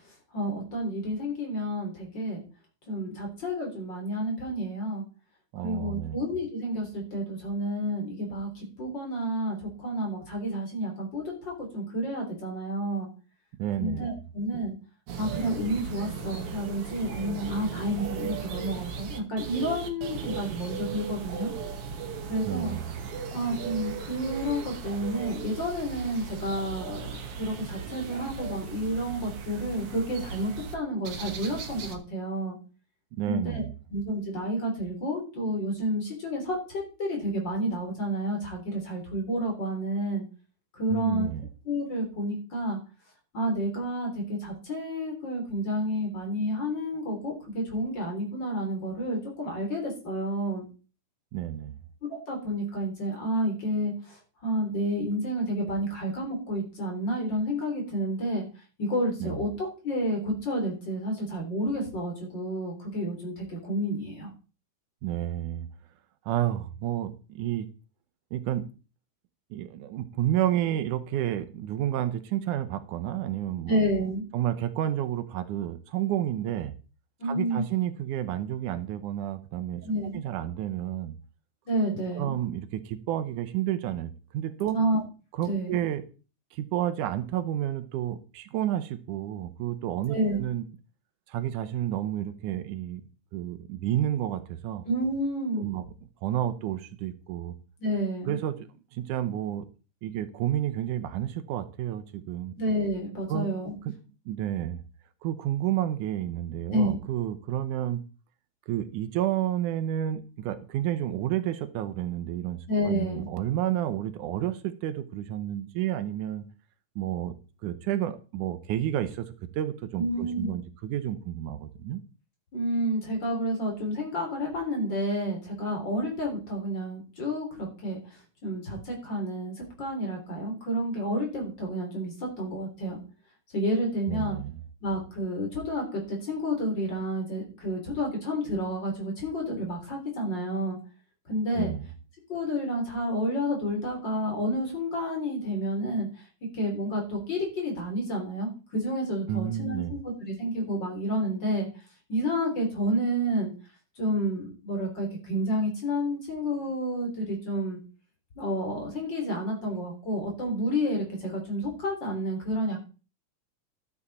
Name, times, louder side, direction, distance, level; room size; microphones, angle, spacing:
voice 1, 0.3-2.4 2.9-5.0 5.6-13.1 13.8-14.7 15.2-21.5 22.2-22.7 23.3-32.6 33.2-33.6 33.9-40.2 40.7-41.3 41.6-42.8 43.3-50.7 52.1-58.5 58.8-64.3 73.7-74.2 77.2-77.6 79.8-80.2 81.7-82.4 84.7-85.0 85.5-85.8 90.1-90.4 94.9-95.7 97.8-98.4 102.6-103.7 106.7-106.9 112.7-113.3 120.0-120.5 122.5-133.0 133.5-134.4 134.8-140.8 141.3-141.7 142.3-146.1 146.5-151.7 152.1-153.5 154.0-157.8 158.4-162.8, equal, 35° left, 4.0 m, -30 dB
voice 2, 5.5-6.2 13.6-14.1 22.4-23.0 33.1-33.7 40.9-41.5 51.3-51.8 59.2-59.4 65.0-65.7 66.3-67.7 68.3-68.7 69.5-73.7 74.3-76.7 77.2-79.8 80.1-81.2 82.1-84.8 85.3-86.0 86.5-90.7 91.3-93.0 93.3-94.8 95.6-95.9 96.2-97.5 98.3-98.7 98.9-99.7 100.0-102.5 103.3-103.5 104.3-104.8 105.2-108.0 108.7-112.6 112.9-116.4 117.0-117.3 117.6-119.3 119.5-122.0 134.1-134.6 141.5-141.8 149.3-149.9, right 12 dB, 90° right, 2.3 m, -30 dB
sound 1, 15.1-30.7 31.0-31.9, right 6 dB, 55° right, 2.0 m, -37 dB
12.5 x 8.3 x 4.2 m
omnidirectional pair, 3.5 m